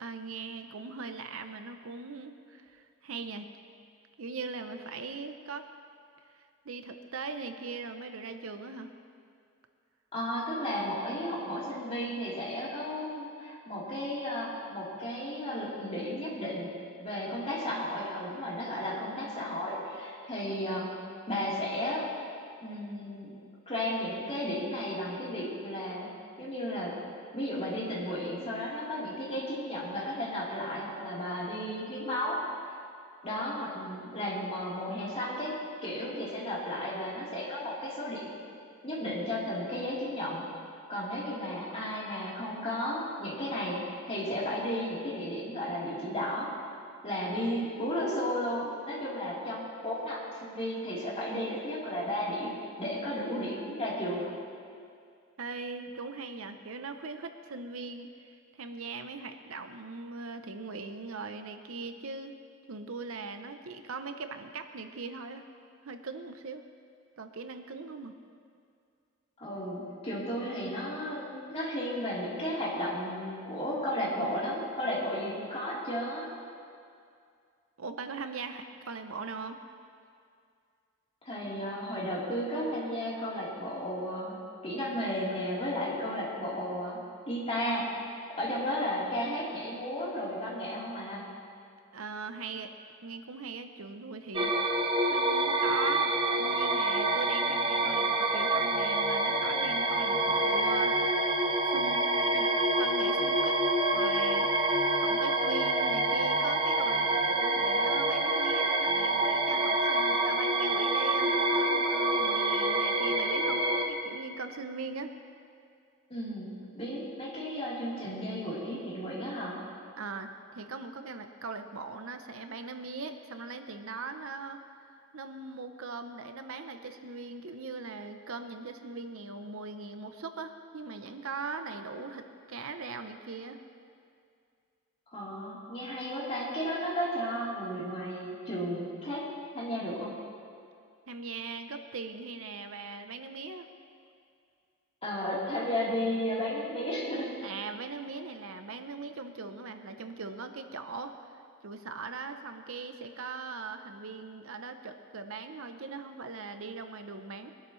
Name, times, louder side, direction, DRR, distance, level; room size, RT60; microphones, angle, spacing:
voice 1, 0.0-3.5 4.2-5.7 6.3-8.9 55.4-58.1 58.5-62.4 62.7-65.5 65.8-66.7 67.2-68.2 77.8-79.6 91.9-92.7 93.0-94.5 95.1-101.0 101.6-102.5 102.8-103.6 103.9-104.5 105.0-115.2 120.0-133.6 141.1-143.7 147.4-151.1 151.6-157.5, right 4 dB, 70° right, 7 dB, 0.7 m, -40 dB
voice 2, 10.1-16.7 17.0-20.9 21.3-22.1 22.6-23.3 23.7-26.1 26.4-26.9 27.3-32.4 33.2-35.5 35.8-38.4 38.8-40.4 40.9-43.8 44.1-46.5 47.0-54.3 69.4-76.3 81.2-84.4 84.6-87.0 87.3-91.2 116.1-119.6 135.1-139.3 139.5-140.1 145.0-147.3, equal, 30° left, -7 dB, 3.6 m, -34 dB
sound 1, 94.3-113.9, right 2 dB, 25° right, 1.0 m, -27 dB
22.0 x 12.0 x 3.2 m, 2.3 s
head